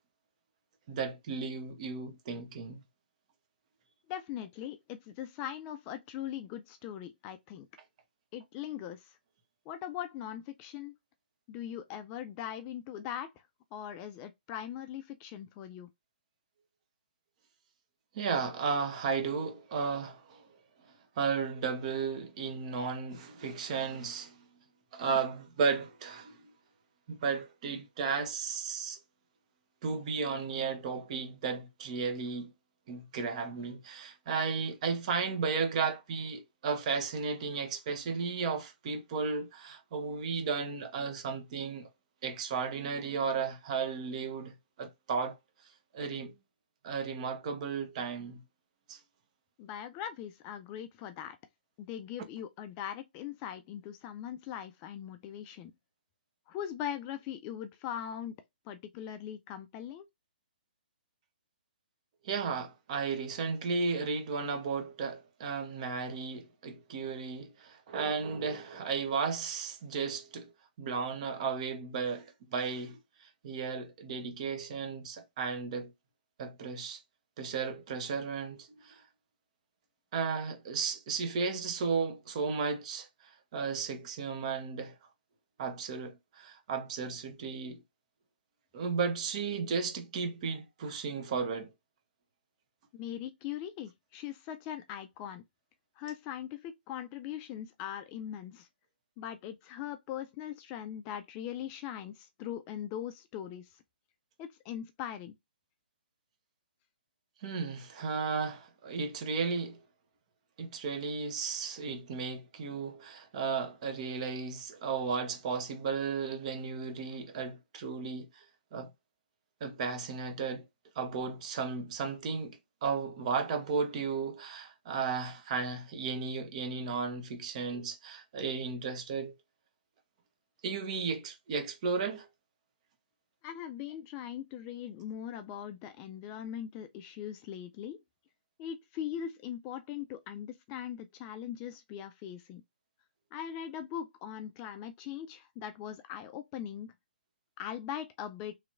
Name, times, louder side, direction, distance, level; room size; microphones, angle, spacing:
voice 1, 0.9-2.8 18.1-20.4 21.2-24.5 24.9-26.4 27.1-29.0 29.8-32.5 32.9-41.9 42.2-45.4 45.9-46.3 46.8-48.4 48.9-49.0 62.2-70.5 70.8-75.9 76.4-77.0 77.4-79.0 80.1-83.1 83.5-84.9 85.6-87.8 88.7-91.7 107.4-109.8 110.6-118.4 118.7-118.9 119.6-120.6 121.0-129.3 130.6-132.3, right 5 dB, 40° right, 0.9 m, -34 dB
voice 2, 4.1-7.7 8.3-9.2 9.7-11.0 11.5-13.3 13.7-15.9 49.6-51.4 51.8-55.7 56.5-58.4 58.7-60.1 92.9-95.4 96.0-98.7 99.2-103.8 104.4-105.4 133.4-138.0 138.6-142.6 143.3-146.9 147.6-148.5, left 10 dB, 25° left, 0.4 m, -40 dB
3.2 x 2.9 x 2.5 m
figure-of-eight pair, 135°, 6 cm